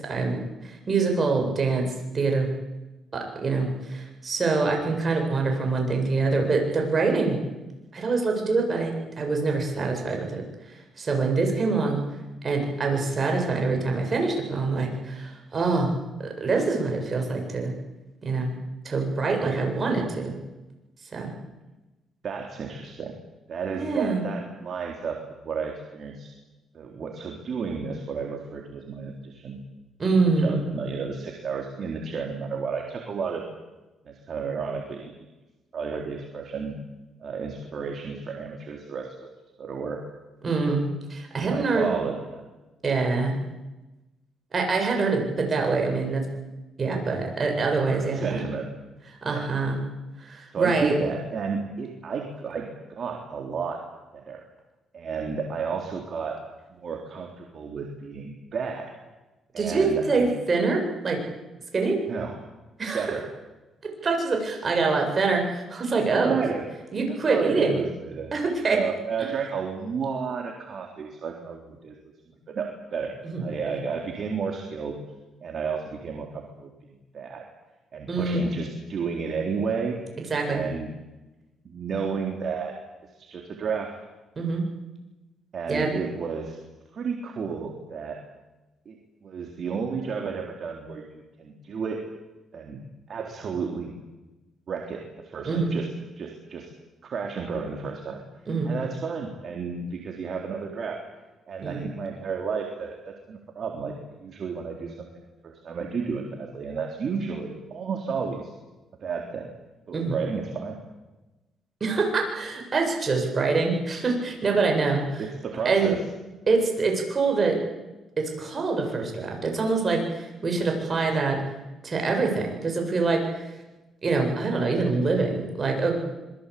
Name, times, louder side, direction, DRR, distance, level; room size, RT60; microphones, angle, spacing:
voice 1, 0.1-1.8 2.1-2.5 3.1-7.4 7.9-10.4 11.0-12.0 12.4-15.9 16.2-17.7 18.2-18.6 18.8-20.3 21.1-21.3 23.7-24.2 30.0-30.5 40.4-41.9 42.8-43.4 44.5-46.2 46.8-48.4 49.2-49.8 50.2-50.9 59.6-61.2 61.7-62.0 62.8-63.0 64.0-66.4 66.9-67.8 68.3-68.8 69.2-69.3 73.2-73.5 78.1-78.4 80.3-80.6 84.4-84.6 85.7-85.9 95.4-95.7 98.5-98.7 101.6-101.8 109.9-110.2 111.8-115.2 115.6-115.9 116.5-117.5 118.4-121.4 121.8-123.5 124.0-125.9, right 4 dB, 40° right, 2 dB, 7.9 m, -25 dB
voice 2, 22.2-23.1 23.5-26.3 26.7-29.6 30.2-33.4 34.1-35.1 35.7-36.8 37.2-39.1 39.6-40.0 41.4-42.4 48.0-48.7 49.3-49.5 50.5-53.8 54.1-54.5 54.9-56.4 56.7-58.9 59.5-60.3 62.1-62.4 62.9-63.3 66.1-66.6 67.1-68.3 68.7-71.9 72.3-75.0 75.4-76.7 77.1-77.4 77.9-80.0 80.4-80.9 81.6-82.8 83.2-83.9 85.5-86.6 86.9-88.2 88.9-89.0 89.2-92.0 92.5-92.8 93.1-93.9 94.7-95.9 96.2-96.7 97.0-98.2 98.6-101.0 101.5-103.0 103.3-103.9 104.2-108.5 109.0-109.5 109.9-110.8 115.2-116.0, right 5 dB, 55° right, 1 dB, 3.9 m, -32 dB
26.0 x 23.0 x 8.6 m, 1.1 s
cardioid pair, 90°, 0 cm